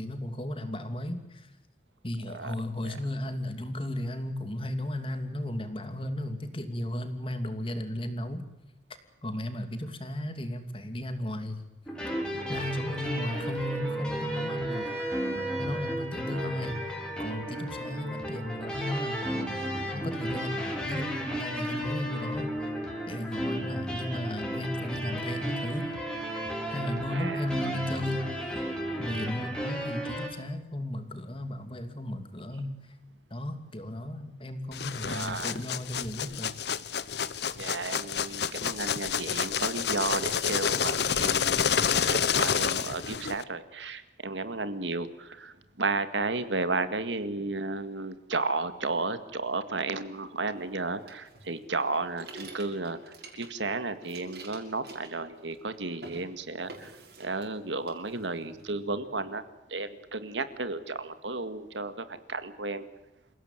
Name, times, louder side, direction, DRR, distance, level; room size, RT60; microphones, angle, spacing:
voice 1, 0.0-1.5 2.0-8.4 9.2-11.6 12.5-14.9 15.6-16.9 17.2-19.6 19.9-22.5 23.1-25.9 26.7-28.2 29.0-32.8 33.3-36.6, left 1 dB, 30° left, 8 dB, 2.7 m, -35 dB
voice 2, 2.3-3.0 13.3-13.4 16.3-16.5 27.1-27.5 35.0-35.6 37.6-56.9 57.2-59.4 59.7-62.9, right 3 dB, 85° right, 11 dB, 2.0 m, -33 dB
sound 1, 11.9-30.3, equal, 5° left, 4.6 m, -34 dB
sound 2, 34.7-43.4, left 7 dB, 65° left, 0.9 m, -29 dB
sound 3, 51.1-53.7 54.0-55.7 55.9-56.3 56.7-57.6 57.9-58.6, right 3 dB, 60° right, 6.5 m, -48 dB
28.0 x 17.0 x 9.1 m, 0.99 s
head